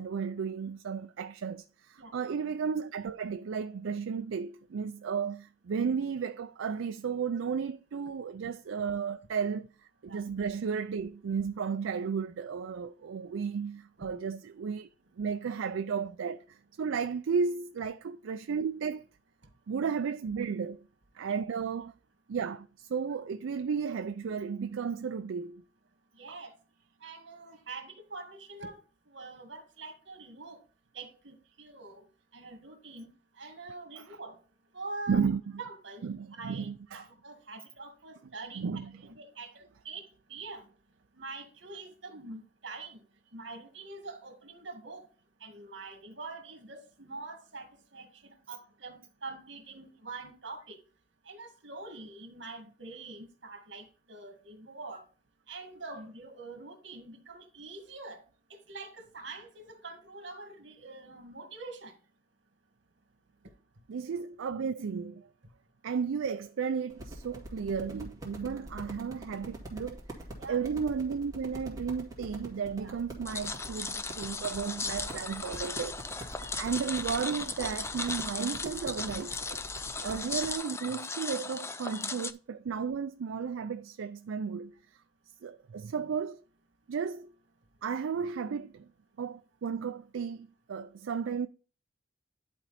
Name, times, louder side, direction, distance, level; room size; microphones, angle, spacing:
voice 1, 0.0-9.7 10.0-14.9 15.2-19.1 19.7-20.8 21.1-21.9 22.3-25.6 26.3-26.4 33.7-34.2 35.1-35.4 36.0-37.1 38.5-39.0 48.5-48.6 63.9-65.3 65.8-70.0 70.5-76.0 76.5-79.6 80.0-84.7 85.4-86.4 86.9-87.3 87.8-88.9 89.2-91.5, right 6 dB, 85° right, 0.4 m, -34 dB
voice 2, 26.2-26.5 27.0-28.8 29.1-30.6 30.9-32.0 32.3-34.4 34.7-35.3 35.6-38.7 39.0-40.0 40.3-40.7 41.1-43.0 43.3-45.1 45.4-47.7 47.9-50.8 51.3-55.0 55.5-58.2 58.5-61.9 70.4-70.6 72.8-73.0 76.4-76.5 80.0-80.1, right 3 dB, 65° right, 1.9 m, -45 dB
sound 1, 66.9-80.6, right 1 dB, 20° right, 2.2 m, -45 dB
sound 2, 73.3-82.3, left 4 dB, 15° left, 0.3 m, -37 dB
11.0 x 4.3 x 4.2 m
head